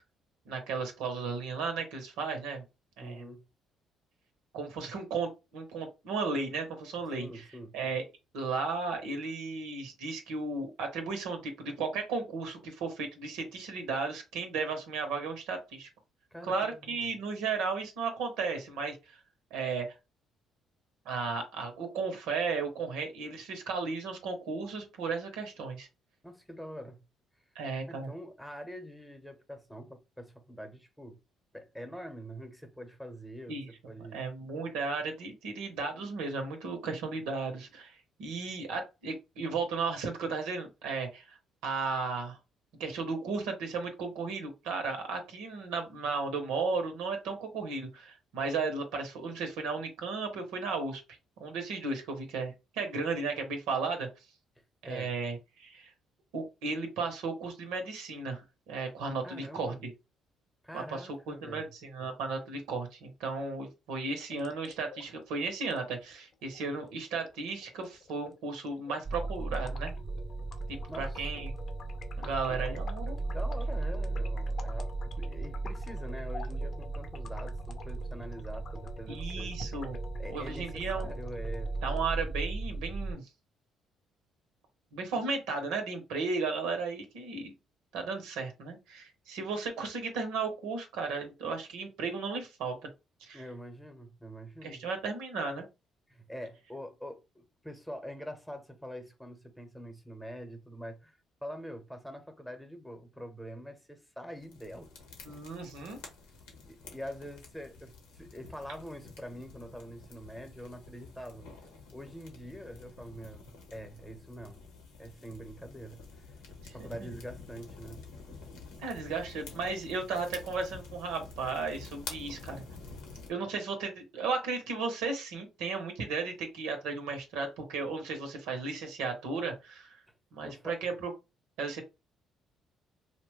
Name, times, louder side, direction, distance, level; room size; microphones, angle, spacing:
voice 1, 0.5-2.6 3.0-3.2 4.5-7.5 7.7-8.0 8.3-15.9 16.4-19.2 19.5-19.9 21.0-25.9 27.6-28.1 33.5-33.7 34.1-41.4 41.6-42.4 42.8-51.0 51.4-54.1 54.8-55.9 56.3-59.9 60.7-69.9 70.7-71.5 72.2-73.2 79.1-80.0 80.3-81.1 81.8-83.3 84.9-87.5 87.9-92.7 93.2-93.4 94.6-95.6 105.2-106.0 116.6-117.1 118.8-122.6 123.3-130.0 130.3-131.1 131.6-131.8, right 4 dB, 80° right, 0.7 m, -35 dB
voice 2, 3.0-3.4 7.1-7.7 16.3-16.5 16.8-17.0 26.2-27.0 27.9-31.2 31.5-33.6 33.9-34.2 54.8-55.1 59.2-59.8 60.6-61.7 70.9-71.3 72.2-72.6 73.2-79.6 80.2-81.7 93.3-94.8 96.1-104.9 106.7-111.5 111.9-114.6 115.0-116.3 116.7-118.0 130.4-130.8, equal, 5° left, 0.9 m, -45 dB
sound 1, 64.1-82.1, left 4 dB, 55° left, 0.6 m, -50 dB
sound 2, 69.0-83.1, right 3 dB, 30° right, 0.6 m, -36 dB
sound 3, 104.4-123.3, left 4 dB, 85° left, 0.8 m, -49 dB
2.8 x 2.1 x 3.1 m
supercardioid pair, 60°, 0 cm